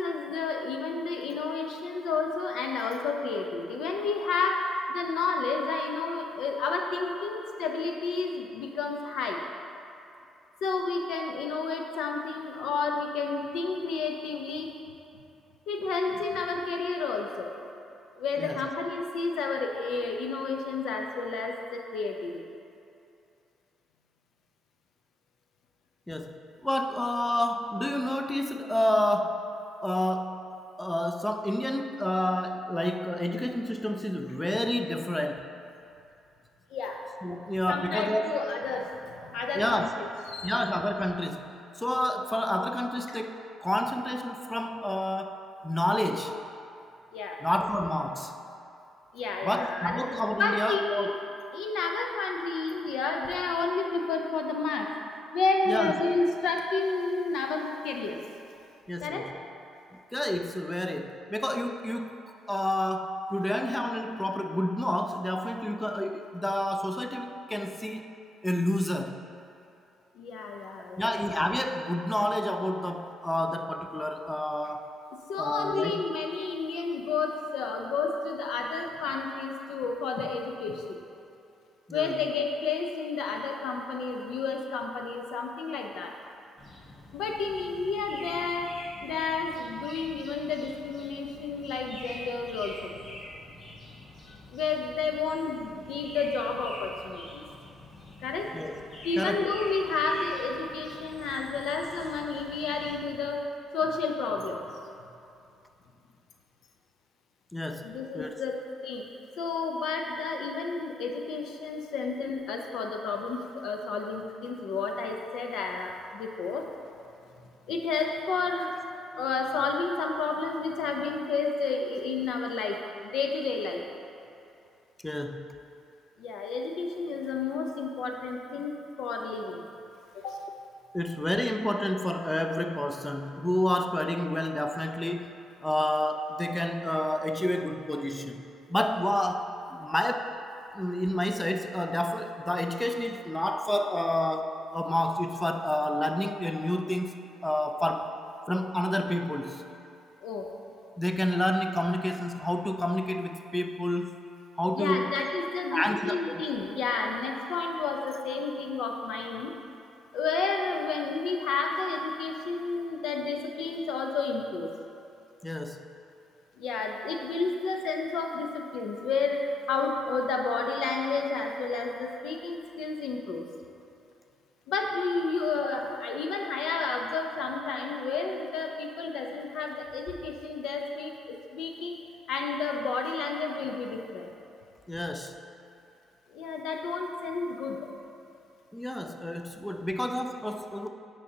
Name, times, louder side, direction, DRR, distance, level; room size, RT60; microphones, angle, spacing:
voice 1, 0.0-9.4 10.6-14.7 15.7-17.7 18.2-22.4 36.7-37.0 37.7-39.9 40.3-40.5 47.1-47.4 49.1-50.0 50.4-51.1 51.5-54.9 55.3-58.2 59.0-59.3 70.1-71.1 75.3-81.0 81.9-86.1 87.1-88.7 89.0-92.9 94.3-97.4 98.2-98.5 99.0-103.4 103.7-104.7 107.8-109.0 109.4-116.6 117.7-118.7 119.2-122.8 123.0-123.8 126.2-129.6 130.1-130.4 150.2-150.5 154.8-159.5 160.1-164.7 166.6-173.4 174.7-182.0 182.3-184.3 186.3-187.8, left 4 dB, 80° left, 3 dB, 0.6 m, -31 dB
voice 2, 26.1-29.5 29.8-35.5 37.2-38.4 39.5-39.9 40.4-46.4 47.4-48.4 49.4-51.1 55.7-55.9 58.9-59.3 60.1-62.2 62.5-68.1 68.4-69.2 71.0-75.0 75.4-76.0 81.9-82.1 98.5-98.7 99.2-99.4 107.5-108.4 119.1-119.2 125.0-125.6 130.9-135.4 135.6-138.4 138.7-140.3 140.7-148.2 148.5-149.6 151.0-154.2 154.6-155.1 155.7-156.5 165.4-165.9 184.9-185.4 188.7-190.9, left 1 dB, 10° left, 6 dB, 0.4 m, -29 dB
sound 1, 86.6-103.0, left 1 dB, 45° left, 1.4 m, -47 dB
9.1 x 5.3 x 2.8 m, 2.6 s
cardioid pair, 90°, 0 cm